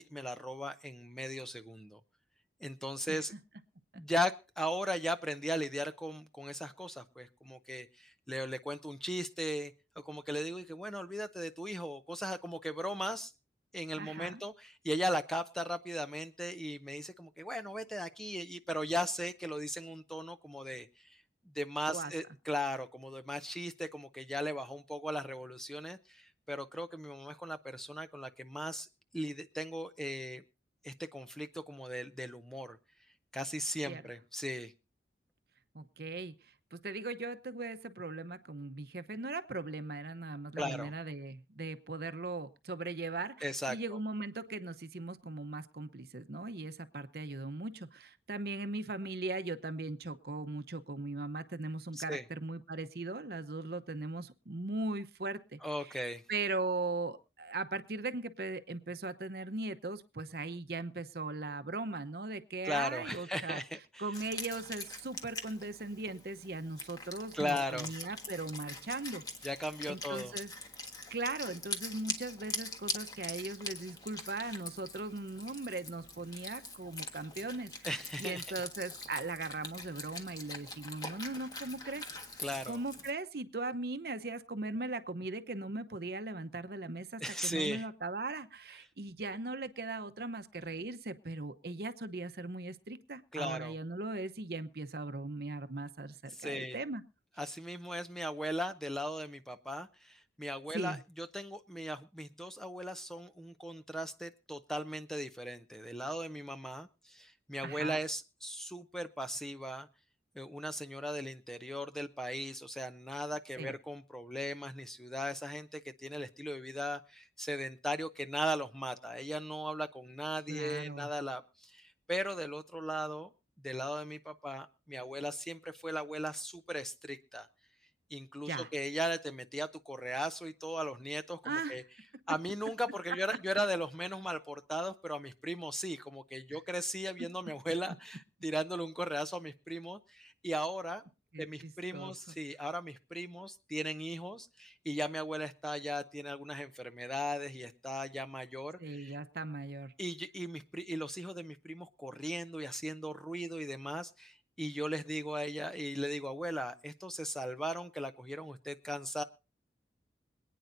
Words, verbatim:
y me la roba en medio segundo. Entonces, ya ahora ya aprendí a lidiar con, con esas cosas, pues como que le, le cuento un chiste, o como que le digo y que bueno, olvídate de tu hijo, cosas como que bromas en el Ajá. momento, y ella la capta rápidamente y me dice como que bueno, vete de aquí, y, pero ya sé que lo dice en un tono como de, de más, eh, claro, como de más chiste, como que ya le bajó un poco a las revoluciones, pero creo que mi mamá es con la persona con la que más tengo eh, este conflicto como de, del humor. Casi siempre, sí. Ok, pues te digo, yo tuve ese problema con mi jefe, no era problema, era nada más la claro. manera de, de poderlo sobrellevar. Exacto. Y llegó un momento que nos hicimos como más cómplices, ¿no? Y esa parte ayudó mucho. También en mi familia, yo también choco mucho con mi mamá, tenemos un sí. carácter muy parecido, las dos lo tenemos muy fuerte. Ok. Pero a partir de que empezó a tener nietos, pues ahí ya empezó la broma, ¿no? De que, claro. ay, o sea, con ellos es súper condescendientes y a nosotros claro. nos tenía, pero marchando. Ya cambió entonces, todo. Claro, entonces muchas veces cosas que a ellos les disculpa, a nosotros, hombre, nos ponía como campeones. Y entonces la agarramos de broma y le decimos, no, no, no, ¿cómo crees? Claro. ¿Cómo crees? Y tú a mí me hacías comerme la comida y que no me podía levantar de la mesa hasta que sí. no me lo acabara. Y ya no le queda otra más que reírse, pero ella solía ser muy estricta. Claro. Ahora ya no lo es y ya empieza a bromear más acerca sí. del tema. Así mismo es mi abuela del lado de mi papá. Mi abuela, sí. yo tengo, mi, mis dos abuelas son un contraste totalmente diferente. Del lado de mi mamá, mi abuela Ajá. es súper pasiva, una señora del interior del país, o sea, nada que sí. ver con problemas ni ciudad. Esa gente que tiene el estilo de vida sedentario que nada los mata. Ella no habla con nadie, claro. nada la... Pero del otro lado, del lado de mi papá, mi abuela siempre fue la abuela súper estricta. Incluso ya. que ella te metía tu correazo y todo a los nietos, como ah. que a mí nunca, porque yo era, yo era de los menos malportados, pero a mis primos sí, como que yo crecía viendo a mi abuela tirándole un correazo a mis primos, y ahora de mis chistoso. primos, sí, ahora mis primos tienen hijos y ya mi abuela está, ya tiene algunas enfermedades y está ya mayor. Sí, ya está mayor. Y, y, mis, y los hijos de mis primos corriendo y haciendo ruido y demás. Y yo les digo a ella, y le digo, abuela, estos se salvaron que la cogieron usted cansada.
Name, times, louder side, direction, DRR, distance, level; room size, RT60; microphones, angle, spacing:
voice 1, 0.0-2.0 2.6-3.3 3.9-13.3 13.7-21.2 21.5-28.9 29.1-30.4 30.8-32.8 33.3-34.7 40.6-40.9 43.4-43.8 51.9-52.2 55.6-56.2 62.6-64.1 67.3-67.9 69.4-70.3 77.8-78.4 82.4-82.8 87.2-87.9 93.3-93.7 96.3-96.8 97.4-109.9 110.3-123.3 123.6-127.5 128.1-131.8 132.3-141.0 141.4-149.2 150.0-159.2, equal, 5° left, 10 dB, 0.6 m, -38 dB
voice 2, 14.0-14.4 21.9-22.1 33.9-34.0 35.7-36.3 36.7-55.6 56.3-63.6 64.0-69.2 69.9-70.5 71.1-77.7 78.2-82.1 82.7-96.2 96.4-97.0 100.7-101.0 107.6-108.0 113.6-113.8 120.5-121.1 128.5-128.7 131.4-131.8 141.3-142.1 148.8-149.9, right 2 dB, 60° right, 11 dB, 0.8 m, -39 dB
Wind instrument woodwind instrument, 64.1-83.1, left 3 dB, 20° left, 1.5 m, -44 dB
26.0 x 9.3 x 2.6 m, 0.31 s
head